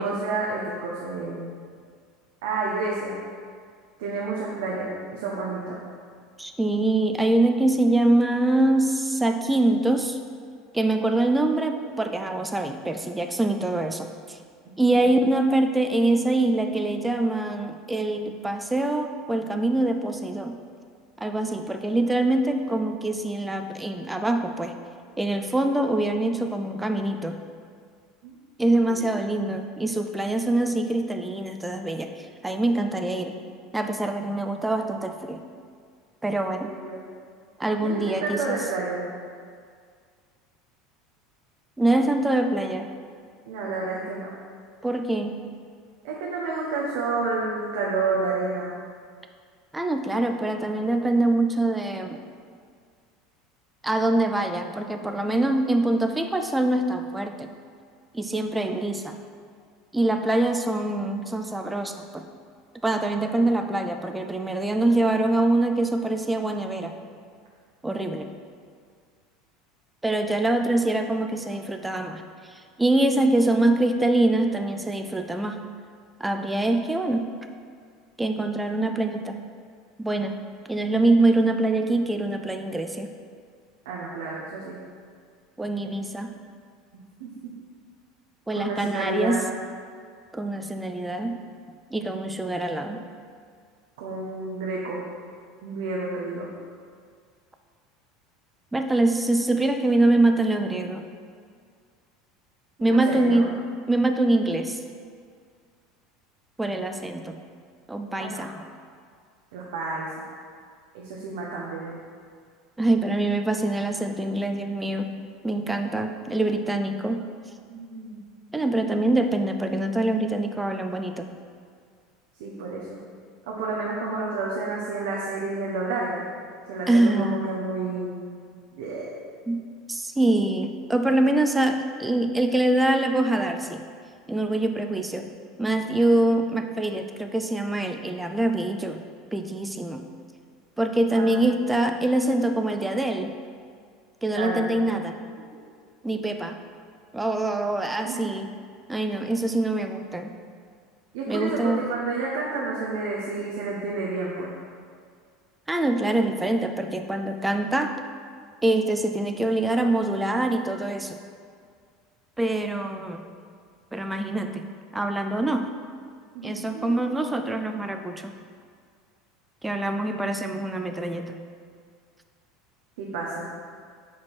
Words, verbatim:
O sea, estos, eh, ah, y Grecia, tiene muchas playas y son bonitas. Sí, hay una que se llama Saquintos, que me acuerdo el nombre porque, ah, vos sabéis, Percy Jackson y todo eso. Y hay una parte en esa isla que le llaman el paseo o el camino de Poseidón, algo así, porque es literalmente como que si en la, en abajo, pues, en el fondo hubieran hecho como un caminito. Es demasiado lindo y sus playas son así cristalinas, todas bellas. A mí me encantaría ir, a pesar de que me gusta bastante el frío. Pero bueno, algún ¿No día tanto de quizás. playa? No es tanto de playa. No, la verdad es que no. ¿Por qué? Es que no me gusta el sol, el calor, la arena. Ah, no, claro, pero también depende mucho de a dónde vayas, porque por lo menos en Punto Fijo el sol no es tan fuerte y siempre hay brisa. Y las playas son, son sabrosas, pues. Bueno, también depende de la playa, porque el primer día nos llevaron a una que eso parecía Guanevera. Horrible. Pero ya la otra sí era como que se disfrutaba más. Y en esas que son más cristalinas también se disfruta más. Habría es que, bueno, que encontrar una playita buena. Y no es lo mismo ir a una playa aquí que ir a una playa en Grecia. Ah, no, claro, eso sí. O en Ibiza. O en las Canarias, con nacionalidad y con un sugar al lado. Con un greco, un griego te digo. Bertale, si supieras que a mí no me matan los griegos. Me mata un, me mata un inglés. Por el acento. O paisa. Los paisas. Eso sí matan bebé. Ay, para mí me fascina el acento inglés, Dios mío. Me encanta el británico. Bueno, pero también depende, porque no todos los británicos hablan bonito. Sí, por eso. O por lo menos como lo traducen así en la serie y en el doblaje. Se lo hacen como que muy... Sí, o por lo menos a- el que le da la voz a Darcy, en Orgullo y Prejuicio. Matthew McFadden, creo que se llama él. Él habla bello, bellísimo. Porque también está el acento como el de Adele, que no le entendéis nada. Ni Pepa. Así. Ay, no, eso sí no me gusta. Y es Me curioso porque gusta. cuando ella canta no se le, sí, se le entiende bien, pues. Ah, no, claro, es diferente, porque cuando canta, este, se tiene que obligar a modular y todo eso. Pero, pero imagínate, hablando no. Eso es como nosotros los maracuchos, que hablamos y parecemos una metralleta. Sí pasa.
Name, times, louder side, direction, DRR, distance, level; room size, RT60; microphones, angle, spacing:
voice 1, 0.0-1.5 2.4-3.2 4.0-5.8 14.8-14.9 28.2-28.3 28.9-29.1 36.6-37.0 37.8-39.1 43.5-44.3 46.0-48.7 83.8-84.8 85.8-85.9 87.2-87.3 88.5-89.4 94.0-95.0 95.6-96.5 102.8-103.5 108.2-108.5 109.5-110.3 110.9-111.9 117.7-118.2 118.6-118.8 122.4-123.0 123.5-126.2 126.7-128.2 128.7-129.1 141.1-141.3 144.3-145.0 148.0-148.2 151.1-154.5 166.3-167.0 173.0-173.5, right 3 dB, 85° right, -4 dB, 1.1 m, -30 dB
voice 2, 6.4-10.2 10.7-14.4 14.8-20.6 21.2-24.8 25.2-27.4 28.6-33.4 33.7-35.4 36.2-36.7 37.6-38.6 41.8-42.9 44.8-45.4 49.7-52.2 53.8-57.5 58.1-59.1 59.9-62.2 62.8-66.9 67.8-68.3 70.0-75.6 76.2-77.3 78.2-79.3 80.0-80.4 80.7-83.1 85.6-86.3 88.5-89.4 90.3-91.4 91.9-93.0 98.7-101.1 102.8-103.5 103.9-104.8 106.6-107.3 107.9-108.5 112.8-115.1 115.4-117.2 118.5-121.3 126.9-127.5 129.5-129.6 129.9-133.8 134.3-135.3 135.6-139.0 139.3-140.1 140.8-143.4 144.2-145.2 146.0-146.6 147.1-148.5 148.9-150.3 151.3-151.8 155.7-158.0 158.6-161.2 162.4-163.2 163.9-164.6 164.9-165.7 166.4-168.3 169.6-171.4, right 2 dB, 5° right, 5 dB, 0.3 m, -24 dB
5.5 x 5.2 x 6.0 m, 2.1 s
cardioid pair, 165°, 0 cm